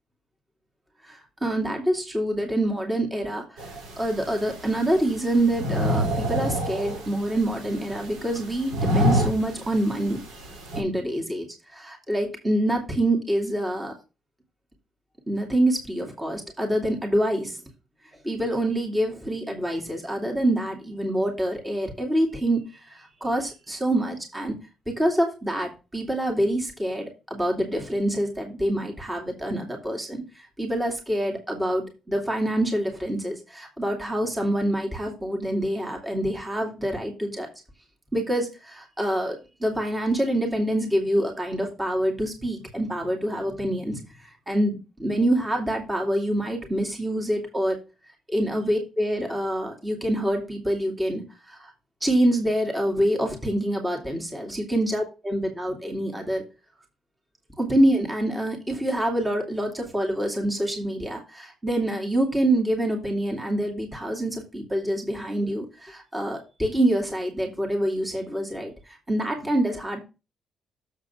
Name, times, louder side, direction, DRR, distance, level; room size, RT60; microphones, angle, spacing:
voice 1, 1.0-10.2 10.8-13.9 15.3-17.6 18.2-24.6 24.9-37.5 38.1-47.8 48.3-51.7 52.0-56.5 57.6-70.0, right 1 dB, 15° right, 1 dB, 2.5 m, -26 dB
sound 1, 3.6-10.8, equal, 85° right, 4.3 m, -28 dB
7.4 x 4.7 x 5.9 m, 0.30 s
cardioid pair, 90°, 0 cm